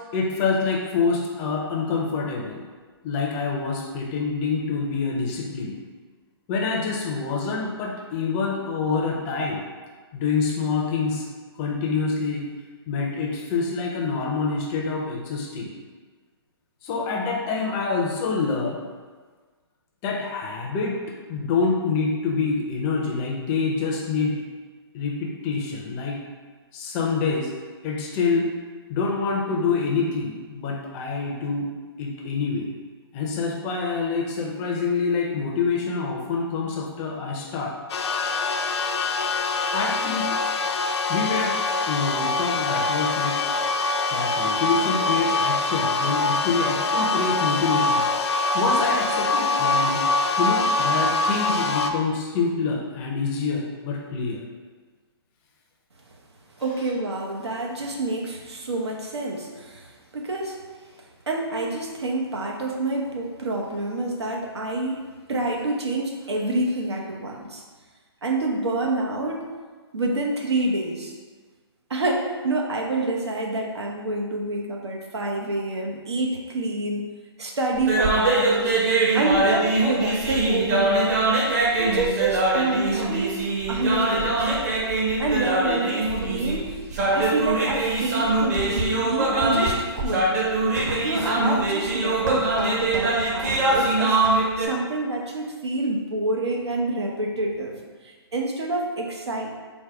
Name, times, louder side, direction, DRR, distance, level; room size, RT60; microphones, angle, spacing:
voice 1, 0.1-2.6 3.0-5.7 6.5-9.6 10.1-11.3 11.6-12.5 12.9-15.7 16.8-18.8 20.0-21.0 21.3-24.4 24.9-26.2 26.7-27.5 27.8-28.5 28.9-31.7 32.0-32.7 33.1-37.7 39.7-40.4 41.1-41.6 41.9-43.6 44.1-48.1 48.5-50.0 50.4-54.4, left 4 dB, 20° left, -1 dB, 0.5 m, -26 dB
sound 1, 37.9-51.9, left 3 dB, 85° left, 0.5 m, -24 dB
voice 2, 56.6-60.6 61.3-67.6 68.2-69.4 69.9-71.1 71.9-77.1 77.4-78.7 79.1-81.2 81.8-83.4 83.7-84.7 85.2-86.7 87.1-90.3 91.0-94.2 94.6-99.6, right 2 dB, 90° right, 0 dB, 0.9 m, -27 dB
sound 2, 77.8-94.7, right 2 dB, 40° right, 1.0 m, -23 dB
4.6 x 2.2 x 4.7 m, 1.4 s
hypercardioid pair, 155°, 14 cm